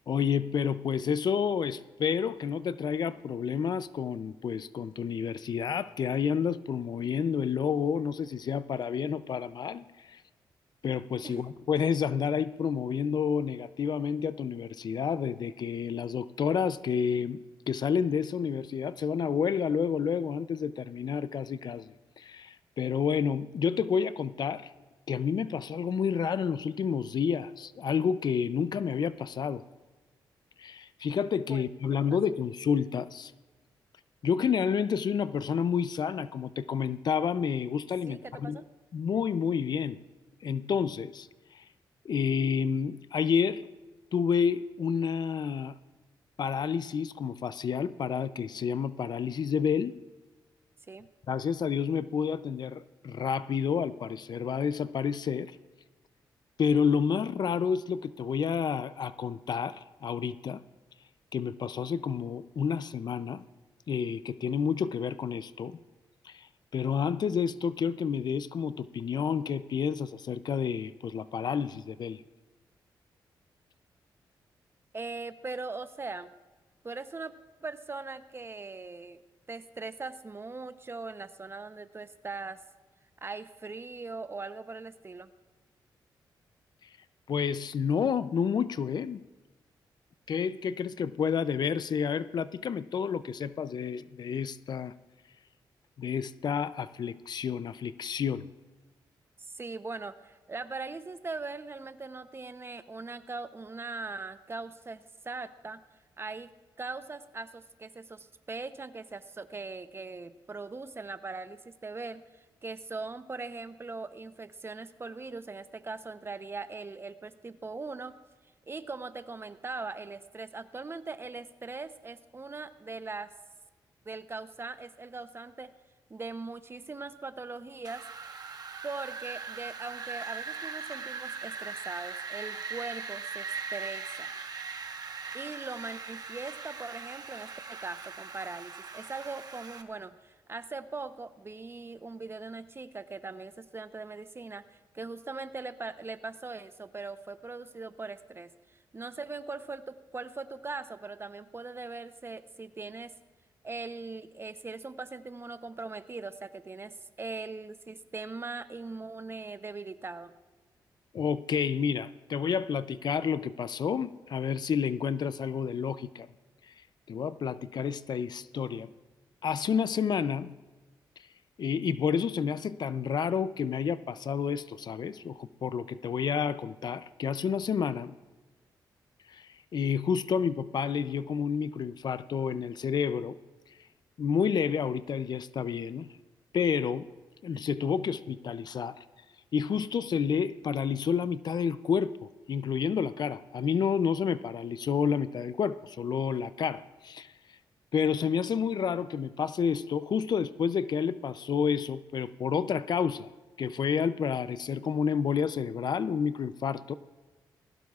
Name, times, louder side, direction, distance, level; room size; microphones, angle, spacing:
voice 1, 0.1-10.2 10.8-17.4 17.7-21.9 22.2-24.7 25.1-29.6 30.6-33.3 34.2-38.6 38.9-40.0 40.4-41.3 41.5-41.6 42.0-43.7 44.1-45.8 46.4-49.9 51.3-55.6 56.6-60.6 61.3-63.4 63.9-65.8 66.2-66.5 66.7-72.2 87.3-89.2 90.3-94.9 96.0-98.5 161.1-166.3 166.7-166.8 167.1-168.9 169.4-170.5 171.6-178.1 179.3-183.4 184.2-186.1 186.5-187.1 187.4-189.0 189.5-192.1 192.5-197.3 197.9-203.3 203.6-206.9, left 7 dB, 55° left, 0.4 m, -30 dB
voice 2, 38.1-38.7 50.9-51.1 74.9-76.3 76.8-77.3 77.6-79.2 79.5-82.6 83.2-85.3 99.5-105.8 106.2-106.5 106.8-118.1 118.7-123.3 124.1-125.7 126.1-128.0 128.8-134.3 135.3-148.5 148.9-153.1 153.6-160.3, right 3 dB, 30° right, 0.7 m, -40 dB
Wind, 127.8-139.8, right 5 dB, 50° right, 1.1 m, -40 dB
19.5 x 16.0 x 2.4 m
cardioid pair, 75°, 8 cm